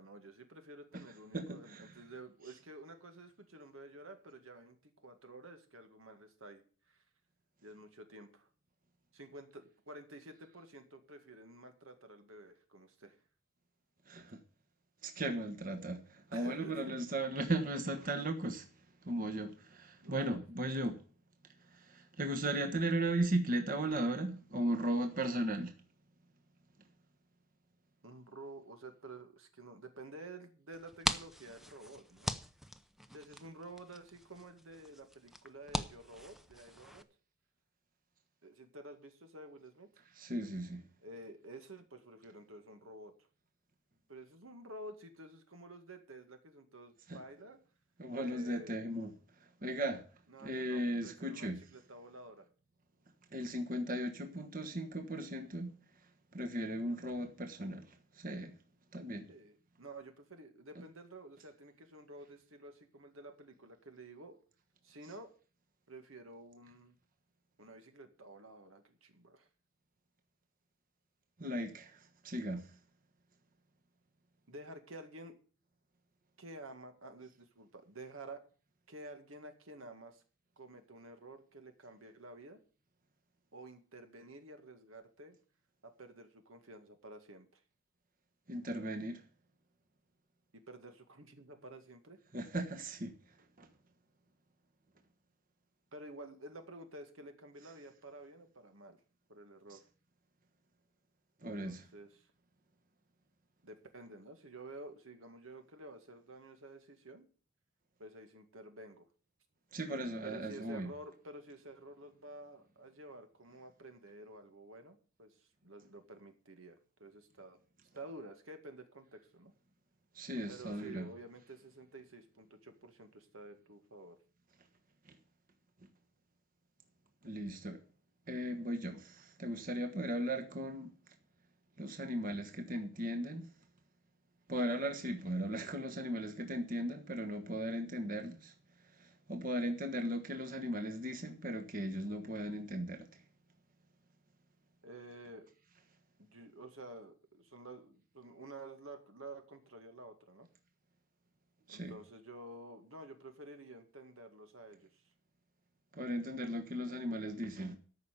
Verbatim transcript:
No, yo sí prefiero tener uno antes de... Es que una cosa es escuchar a un bebé llorar, pero ya veinticuatro horas es que algo mal está ahí. Ya es mucho tiempo. cincuenta, cuarenta y siete por ciento prefieren maltratar al bebé, como usted. Es que maltratar. Ah, bueno, pero no están, no están tan locos como yo. Bueno, pues yo. ¿Le gustaría tener una bicicleta voladora o un robot personal? Un robot, o sea, pero es que no, depende de, de la tecnología del robot, ¿no? Entonces es un robot así como el de la película de Yo Robot, de iRobot. ¿Sí te la has visto esa de Will Smith? Sí, sí, sí. Eh, ese pues prefiero entonces un robot. Pero eso es un robotcito, eso es como los de Tesla que son todos baila. Como eh, los de Tesla. Oiga, no, eh, no, escuche. El cincuenta y ocho punto cinco por ciento prefiere un robot personal. Sí, también. Eh, no, yo preferí, depende del robot, o sea, tiene que ser un robot de estilo así como el de la película que le digo. Si no, prefiero un, una bicicleta voladora, que chimba. Like, siga. Dejar que alguien que ama, ah, disculpa, dejar a, que alguien a quien amas cometa un error que le cambie la vida, o intervenir y arriesgarte a perder su confianza para siempre. Intervenir. ¿Y perder su confianza para siempre? Sí. Pero igual, la pregunta es que le cambie la vida para bien o para mal, por el error. Por eso. Entonces, depende, ¿no? Si yo veo, si digamos yo veo que le va a hacer daño a esa decisión, pues ahí sí intervengo. Sí, por eso. Pero, es si, ese error, pero si ese error los va a llevar como a aprender o algo bueno, pues lo, lo permitiría. Entonces está, está dura, es que depende del contexto, ¿no? Sí, pero está sí, dura. Obviamente sesenta y seis punto ocho por ciento está de tu favor. Listo. Eh, voy yo. ¿Te gustaría poder hablar con los animales que te entienden? Poder hablar, sí, poder hablar con los animales que te entiendan, pero no poder entenderlos. O poder entender lo que los animales dicen, pero que ellos no puedan entenderte. Eh, yo, o sea, son las, una es la, la contraria a la otra, ¿no? Sí. Entonces yo, no, yo preferiría entenderlos a ellos. Poder entender lo que los animales dicen.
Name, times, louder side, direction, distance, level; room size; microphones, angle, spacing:
voice 1, 0.0-6.6 6.9-7.0 7.6-8.5 9.1-13.2 16.3-17.0 20.0-20.4 28.0-32.4 33.1-37.0 38.4-39.9 41.0-43.1 44.1-47.6 48.1-48.8 50.3-52.5 59.3-64.4 64.8-65.3 65.9-67.0 67.6-69.5 74.5-75.3 76.4-78.4 78.9-80.2 80.6-82.6 83.5-85.4 85.8-87.5 90.5-92.2 95.9-99.0 99.3-99.8 101.6-102.3 103.6-107.3 108.0-109.0 110.2-115.3 115.6-117.6 117.9-119.5 120.5-124.2 144.8-145.5 146.2-150.5 151.7-155.0, right 2 dB, 85° right, 1.9 m, -51 dB
voice 2, 1.3-1.9 14.1-14.4 15.0-18.7 19.0-21.0 21.7-25.7 40.1-40.8 47.1-47.2 48.0-49.1 49.6-50.0 50.4-51.6 53.3-55.7 56.3-58.5 58.9-59.2 71.4-72.7 88.5-89.2 92.3-93.1 93.6-93.7 99.7-99.8 101.4-101.9 109.7-110.9 120.1-121.1 125.1-125.2 127.2-127.8 128.3-130.9 131.8-133.5 134.5-138.5 139.0-143.1 151.7-152.0 155.9-157.8, right 1 dB, 40° right, 1.2 m, -37 dB
sound 1, 30.7-37.0, equal, ahead, 0.6 m, -42 dB
14.0 x 5.6 x 8.2 m
head